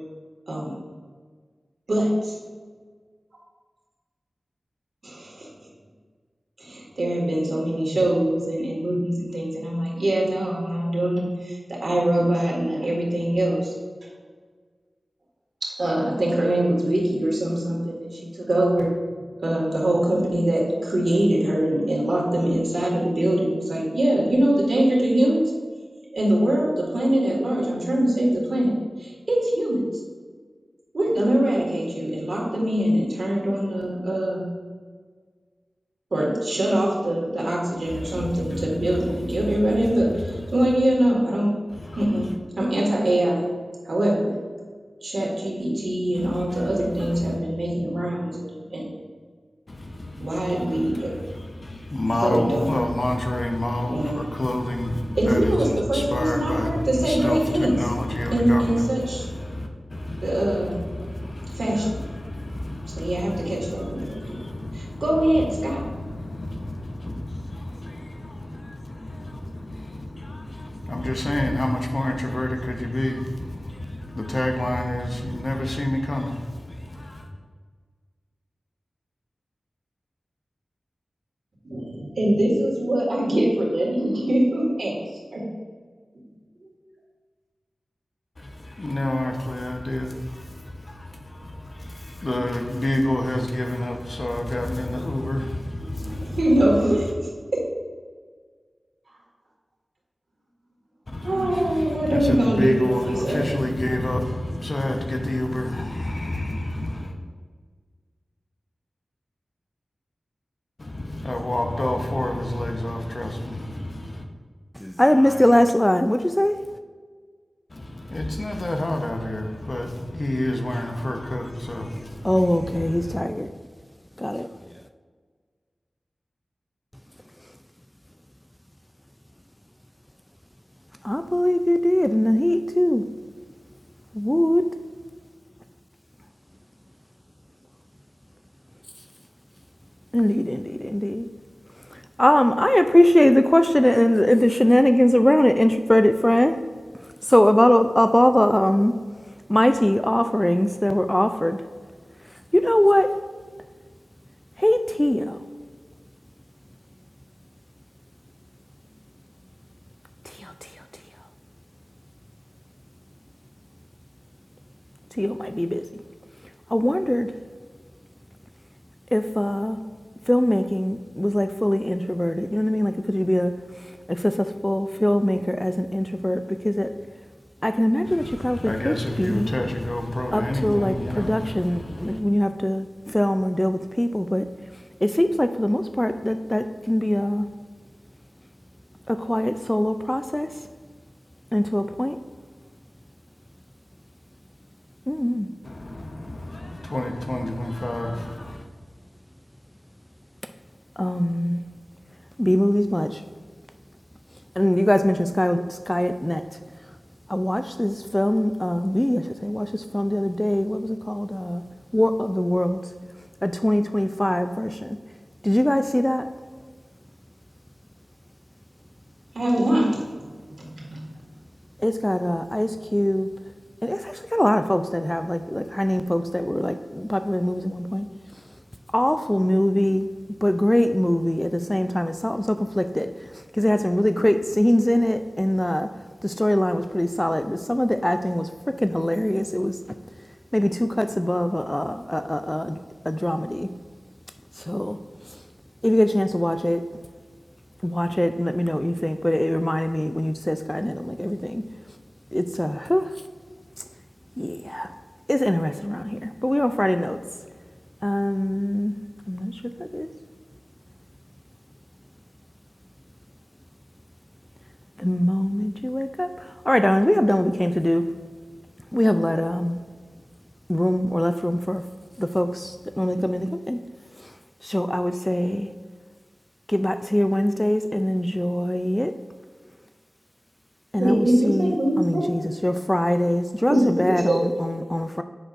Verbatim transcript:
Um, but there have been so many shows and, and movies and things, and I'm like, yeah, no, I'm not doing the, the iRobot and the everything else. Uh, I think her name was Vicky or some something, and she took over uh, the whole company that created her and, and locked them inside of the building. It's like, yeah, you know, the danger to humans and the world, the planet at large. I'm trying to save the planet. It's humans. We're gonna eradicate you, and locked them in and turned on the uh or shut off the the oxygen or something to the building and killed everybody in the building. So I'm like, yeah, no, I don't. Mm-mm. I'm anti-A I. However, Chat G P T and all the other things have been making the rounds and, and widely. Model, uh, lingerie model yeah. for clothing and that who was the first inspired by to say great things in, in such uh, fashion. So yeah, I have to catch that one. Go ahead, Scott. I'm just saying, how much more introverted could you be? The tagline is, you never see me coming. And this is what I get for letting you answer. No earthly idea. The Beagle has given up, so I've gotten in the Uber. You know. Oh, I said the Beagle officially gave up, so I had to get the Uber. I walked all four of his legs off, trust me. I missed the last line. What'd you say? It's not that hot out here, but he is wearing a fur coat, so. Oh, okay. He's tired. Got it. I believe you did, in the heat too. Wood. Indeed, indeed, indeed. Um, I appreciate the question and, and the shenanigans around it, introverted friend. So about of all the um, mighty offerings that were offered, you know what? Hey, Tio. Tio, Tio, Tio. Tio might be busy. I wondered if uh, filmmaking was like fully introverted. You know what I mean? Like, could you be a, a successful filmmaker as an introvert? Because it, I can imagine that you probably I could be up to like yeah. production, like when you have to film or deal with people. But it seems like for the most part that that can be a a quiet solo process, and to a point. Mm-hmm. twenty, twenty, twenty-five. Um, B movies much. And you guys mentioned Sky Skynet. I watched this film, uh, we, I should say, watched this film the other day. What was it called? Uh, War of the Worlds, a twenty twenty-five version. Did you guys see that? I have not. It's got uh, Ice Cube, and it's actually got a lot of folks that have, like, like high-name folks that were, like, popular in movies at one point. Awful movie, but great movie at the same time. It's so, I'm so conflicted because it had some really great scenes in it, and uh, the storyline was pretty solid. But some of the acting was freaking hilarious. It was maybe two cuts above a, a, a, a, a dramedy. So if you get a chance to watch it, watch it and let me know what you think. But it reminded me when you said Skynet, I'm like, everything. It's uh, yeah, it's interesting around here. But we're on Friday Notes. Um, I'm not sure if that is. The moment you wake up. All right, darling, we have done what we came to do. We have let um, room or left room for the folks that normally come in and come in. So I would say get back to your Wednesdays and enjoy it. And I will see, I mean, Jesus, your Fridays. Drugs are bad on, on, on a Friday.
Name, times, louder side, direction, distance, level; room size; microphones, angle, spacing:
voice 1, 0.5-0.8 1.9-2.4 5.0-5.5 6.6-13.7 15.6-18.9 19.4-25.4 26.1-29.8 30.9-34.5 36.1-41.5 42.0-43.5 43.9-44.3 45.0-48.9 50.2-51.1 52.2-52.9 53.9-54.2 55.1-57.8 58.3-59.2 60.2-60.8 61.5-62.0 62.9-64.4 64.7-65.8 81.6-85.5 86.6-86.7 95.8-97.1 97.5-97.6 101.2-103.5 219.3-220.3 220.6-220.7 281.0-282.3 283.7-284.4, right 1 dB, 70° right, 1.8 m, -23 dB
voice 2, 37.9-39.9 40.2-40.5 41.7-42.3 46.2-47.4 49.7-77.3 88.4-96.4 96.9-97.0 101.1-107.2 110.8-114.3 117.7-123.2 178.0-182.2 195.6-198.7, left 1 dB, 50° left, 0.9 m, -29 dB
voice 3, 114.8-116.5 122.2-123.5 124.2-124.5 131.0-133.0 134.1-134.6 140.1-141.3 141.9-146.6 147.3-148.9 149.5-151.6 152.5-153.1 154.6-155.4 160.3-160.7 165.1-165.8 166.7-167.3 169.1-169.8 170.3-173.5 174.1-176.9 177.6-179.5 180.3-184.5 185.0-187.5 189.1-190.5 191.5-192.2 195.1-195.5 201.0-201.6 202.4-203.2 204.6-206.4 207.3-211.6 211.9-212.8 213.4-215.0 215.4-216.3 221.8-223.3 223.8-228.1 228.9-230.1 230.4-233.1 233.5-235.9 236.2-238.5 238.8-239.8 240.5-242.8 243.1-243.7 244.6-245.0 245.8-246.8 247.8-251.6 252.3-253.1 254.4-254.9 255.3-257.2 258.0-258.9 259.3-260.1 265.0-266.3 266.7-268.0 268.9-269.8 270.7-271.8 272.2-273.8 274.6-275.7 276.7-279.1 280.9-285.2, left 1 dB, 15° left, 0.3 m, -22 dB
7.7 x 6.1 x 2.5 m
cardioid pair, 40°, 0 cm